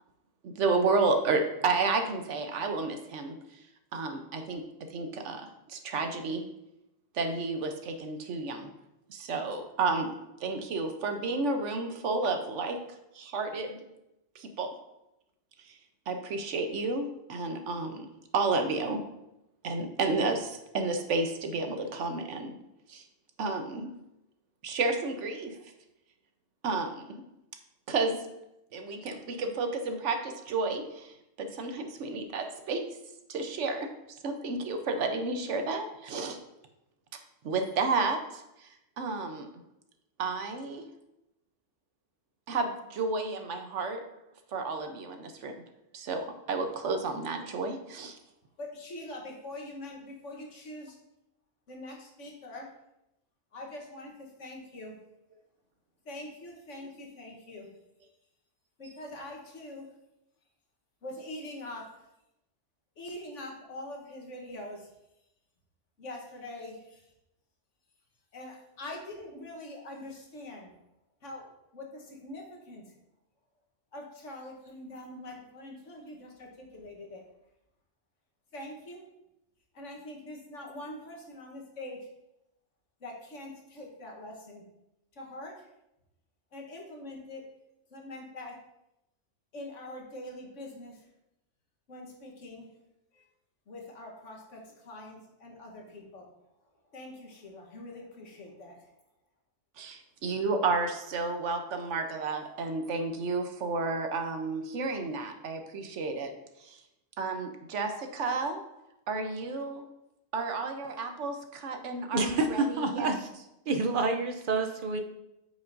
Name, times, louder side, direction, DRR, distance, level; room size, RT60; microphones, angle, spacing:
voice 1, 0.4-3.3 3.9-4.6 4.9-6.4 7.1-8.7 9.1-12.8 13.1-13.8 14.3-14.7 15.7-15.8 16.1-18.1 18.3-19.0 19.6-22.5 22.9-23.0 23.4-23.9 24.6-25.6 26.6-27.0 27.9-28.2 28.7-32.8 33.3-33.9 34.2-36.4 37.4-39.5 40.2-40.8 42.5-44.0 44.5-45.5 45.9-46.2 46.5-48.1 99.8-106.3 106.6-106.8 107.2-108.6 109.1-109.8 110.3-113.2, right 3 dB, 90° right, 6 dB, 1.1 m, -31 dB
voice 2, 48.6-51.0 51.7-52.7 53.5-55.0 56.0-57.7 58.8-59.9 61.0-61.8 63.0-64.9 66.0-67.1 68.3-70.7 71.2-71.5 71.7-72.9 73.9-77.2 78.5-79.0 79.7-82.0 83.0-84.6 85.1-85.7 86.5-87.4 87.9-88.5 89.5-91.1 91.9-92.7 93.1-93.2 93.7-96.2 96.9-98.9, left 1 dB, 90° left, 0 dB, 1.6 m, -44 dB
voice 3, 112.1-113.3 113.7-115.0, right 3 dB, 55° right, 5 dB, 0.7 m, -28 dB
8.6 x 5.1 x 2.6 m, 0.88 s
omnidirectional pair, 1.2 m